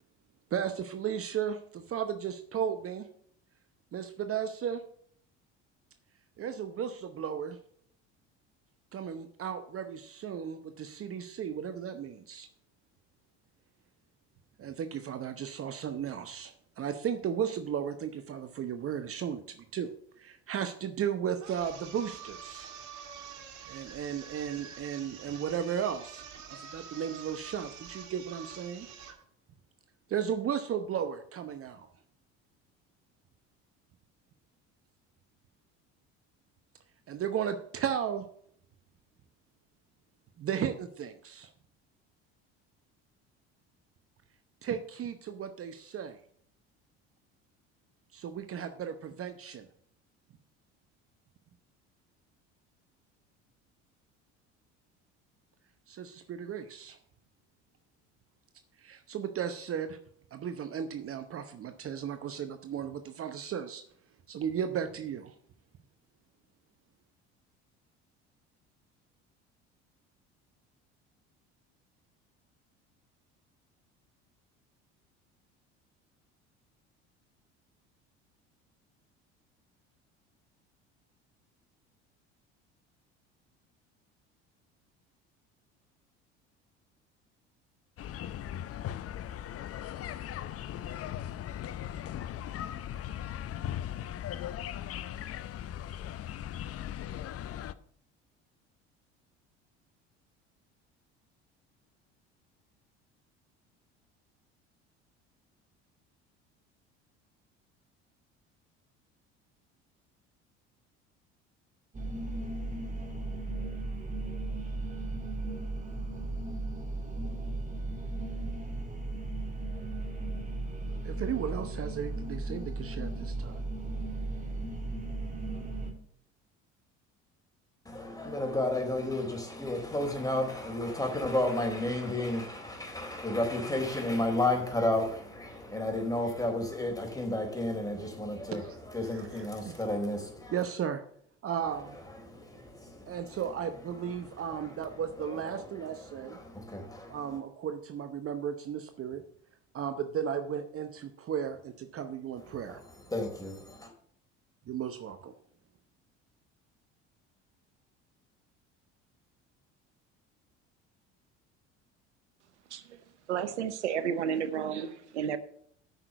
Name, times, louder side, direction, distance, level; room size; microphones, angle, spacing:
voice 1, 0.5-3.1 3.9-4.8 6.4-7.6 8.9-12.5 14.6-19.9 20.2-22.7 23.6-26.2 26.5-28.9 30.1-31.9 37.1-38.3 40.4-41.5 44.6-46.2 48.1-49.7 55.9-57.0 58.8-60.0 60.3-63.8 64.3-65.3 121.0-123.6 138.5-138.6 139.1-139.3 139.6-139.8 140.5-141.0 141.4-142.0 143.1-146.4 147.1-149.2 149.7-152.8 154.7-155.3, right 8 dB, 40° right, 0.9 m, -35 dB
sound 1, 21.4-29.2, right 7 dB, 55° right, 2.0 m, -47 dB
sound 2, 88.0-97.7, left 10 dB, 45° left, 0.7 m, -38 dB
sound 3, 111.9-125.9, right 2 dB, 25° right, 2.6 m, -36 dB
voice 2, 127.8-140.6 141.9-143.4 143.9-147.4 152.5-153.9, left 1 dB, 10° left, 4.1 m, -33 dB
voice 3, 163.3-165.4, right 8 dB, 90° right, 0.8 m, -32 dB
9.2 x 6.0 x 7.9 m
hypercardioid pair, 70°, 34 cm